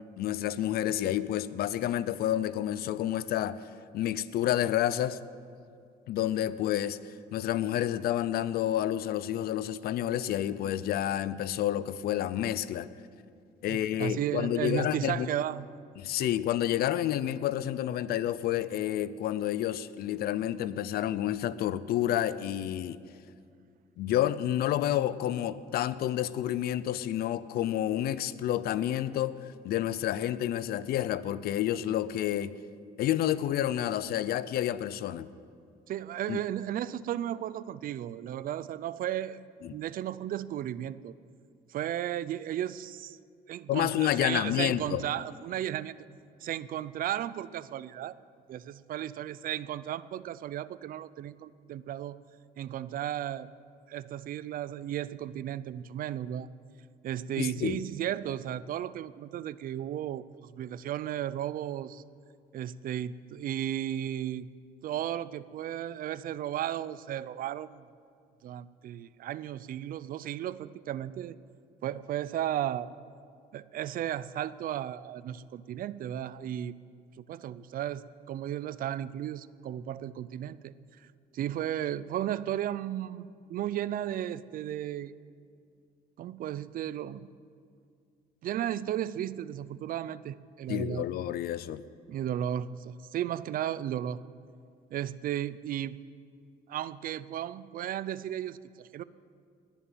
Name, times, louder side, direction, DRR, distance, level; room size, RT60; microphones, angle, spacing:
voice 1, 0.2-3.6 3.9-5.2 6.1-12.9 13.6-15.3 16.0-23.0 24.0-32.5 33.0-35.3 36.3-36.4 39.6-39.7 43.7-45.0 57.4-57.8 90.7-91.8, left 12 dB, 65° left, 16 dB, 0.6 m, -29 dB
voice 2, 13.7-15.7 35.9-39.4 39.7-41.2 41.7-43.2 43.5-46.0 46.4-48.1 48.5-52.2 52.6-53.5 53.9-56.5 57.0-62.0 62.5-64.5 64.8-67.8 68.4-71.3 71.8-72.9 73.5-76.7 77.3-81.1 81.3-85.1 86.2-87.3 88.4-91.1 92.1-94.2 94.9-96.0 96.7-99.0, right 11 dB, 55° right, 17 dB, 0.5 m, -34 dB
19.5 x 7.1 x 9.0 m, 2.3 s
cardioid pair, 110°, 17 cm